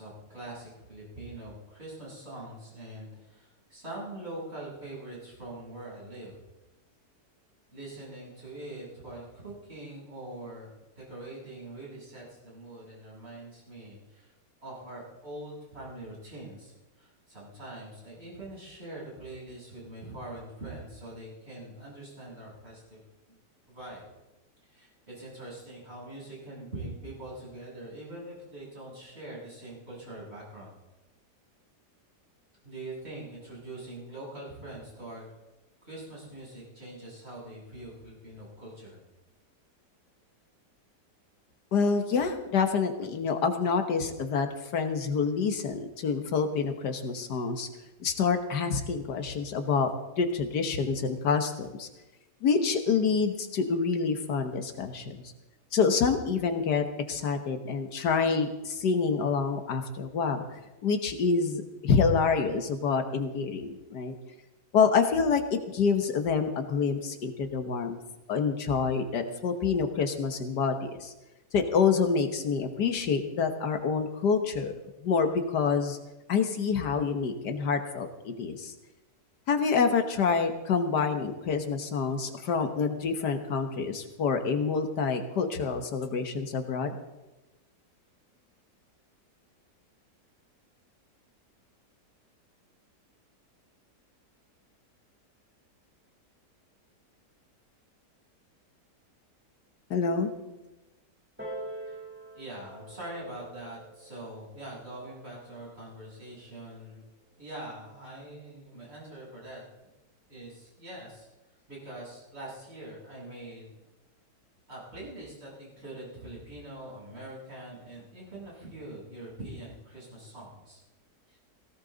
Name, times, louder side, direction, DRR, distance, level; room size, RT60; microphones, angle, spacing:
voice 1, 0.0-6.4 7.7-10.7 11.0-14.3 14.6-16.7 17.0-23.0 23.3-23.4 23.7-24.1 24.7-30.7 32.6-35.3 35.8-39.0 101.9-102.0 102.3-107.0 107.4-109.6 110.3-111.3 111.7-113.7 114.7-120.8 121.3-121.4, right 1 dB, 35° right, -7 dB, 8.0 m, -43 dB
voice 2, 41.7-44.5 44.7-47.7 48.0-51.9 52.4-55.2 55.7-64.1 64.7-68.0 68.3-71.1 71.5-74.7 75.0-76.0 76.3-78.7 79.5-87.0 99.9-100.3, left 5 dB, 75° left, 6 dB, 1.7 m, -27 dB
Piano, 101.4-106.6 107.4-107.5, right 1 dB, 5° right, 6.5 m, -45 dB
18.0 x 17.0 x 3.9 m, 1.0 s
omnidirectional pair, 1.8 m